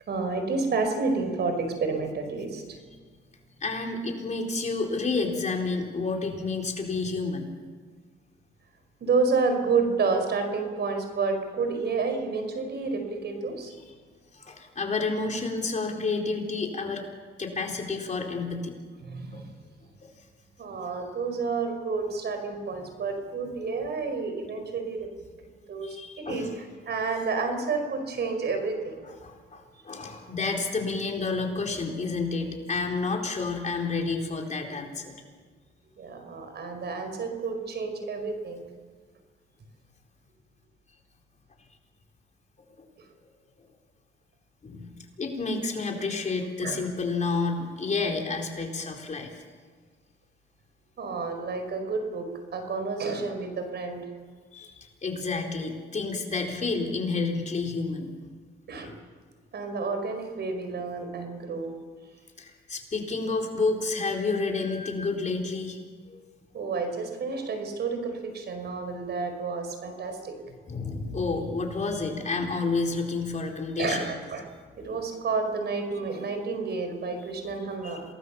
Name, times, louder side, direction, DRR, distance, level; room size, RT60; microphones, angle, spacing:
voice 1, 0.1-2.8 9.0-13.7 19.0-19.5 20.6-25.1 25.4-29.0 34.7-34.8 36.0-38.6 46.6-46.8 51.0-54.1 58.7-58.9 59.5-61.7 66.5-70.4 73.8-74.5 74.8-78.0, right 4 dB, 55° right, 6 dB, 5.0 m, -30 dB
voice 2, 3.6-7.5 14.3-17.0 17.4-18.8 19.3-19.4 20.0-20.1 25.8-26.5 29.2-35.1 44.6-44.9 45.2-49.4 54.5-58.3 58.7-58.8 62.4-65.8 66.1-66.2 70.7-74.1 77.8-78.0, left 3 dB, 35° left, 1 dB, 4.3 m, -30 dB
27.5 x 19.0 x 7.2 m, 1.5 s
cardioid pair, 90°, 20 cm